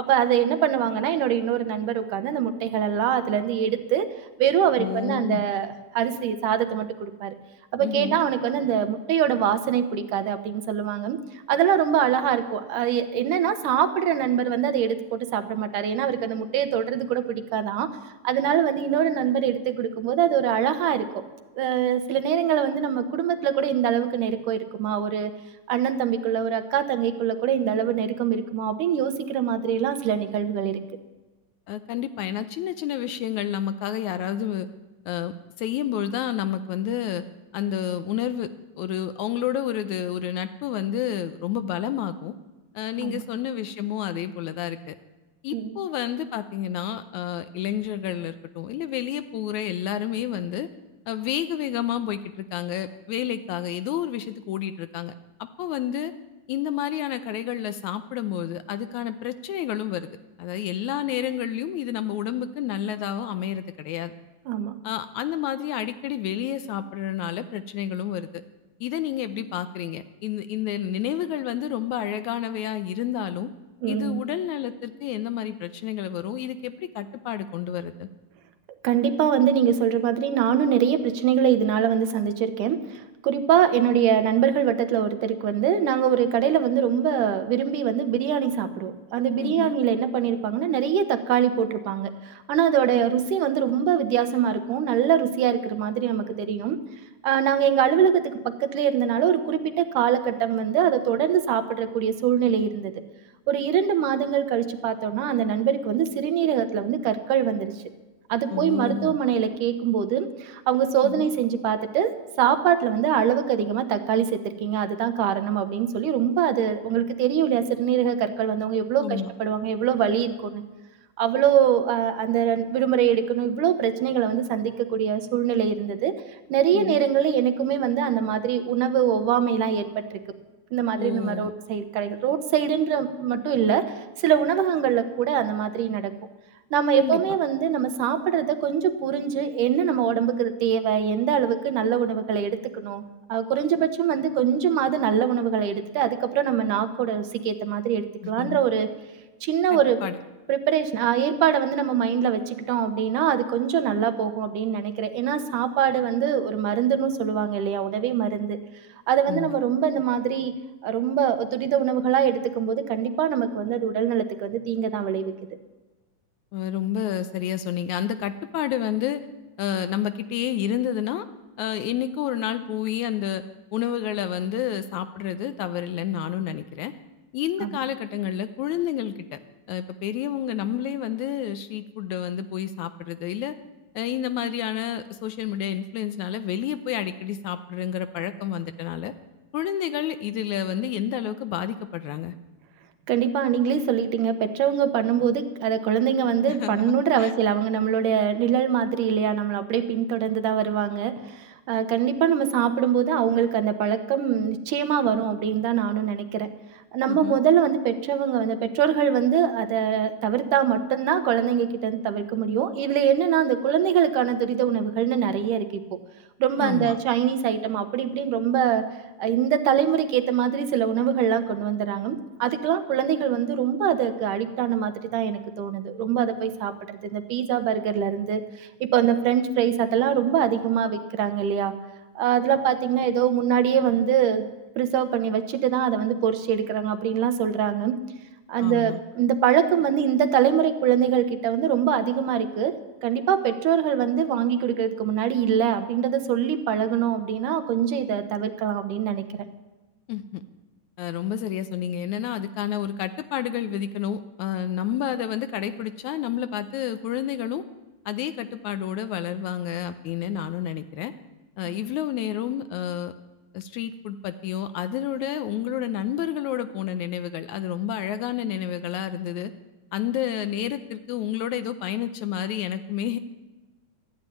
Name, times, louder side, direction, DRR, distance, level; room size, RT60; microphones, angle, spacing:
voice 1, 0.0-4.1 4.4-7.3 7.7-11.2 11.5-17.9 18.2-21.2 21.6-25.3 25.7-30.8 43.0-43.2 45.5-45.8 64.5-64.8 73.8-74.2 78.8-96.8 97.2-102.9 103.5-107.7 108.3-120.6 121.2-126.1 126.5-130.2 130.7-133.8 134.2-136.1 136.7-143.0 143.3-148.9 149.4-150.0 150.5-158.6 159.1-160.5 160.8-165.3 177.6-177.7 193.1-206.5 206.9-216.0 216.4-218.8 219.2-231.7 232.2-234.5 234.8-237.9 238.5-242.7 243.0-249.2, right 9 dB, 80° right, 9 dB, 2.5 m, -23 dB
voice 2, 4.8-5.4 7.8-8.3 31.7-34.7 35.1-37.2 37.5-38.5 38.8-42.3 42.8-44.9 45.4-50.7 51.1-55.1 55.4-56.1 56.5-60.1 60.4-64.1 64.8-68.3 68.8-73.5 73.9-78.1 89.4-89.8 108.5-109.2 111.0-111.3 119.0-119.3 126.7-127.1 131.0-131.5 137.0-137.2 148.2-148.6 149.7-150.2 159.3-159.5 166.5-169.2 169.6-171.3 171.6-173.4 173.7-176.9 177.3-179.4 179.7-183.5 184.0-189.1 189.5-192.3 196.5-197.3 207.1-207.4 216.6-216.9 238.6-239.0 250.1-250.4 251.0-257.6 258.1-261.1 261.6-263.1 263.5-269.5 269.9-273.2, left 11 dB, 80° left, 11 dB, 1.9 m, -29 dB
13.0 x 9.7 x 9.3 m, 1.2 s
omnidirectional pair, 3.6 m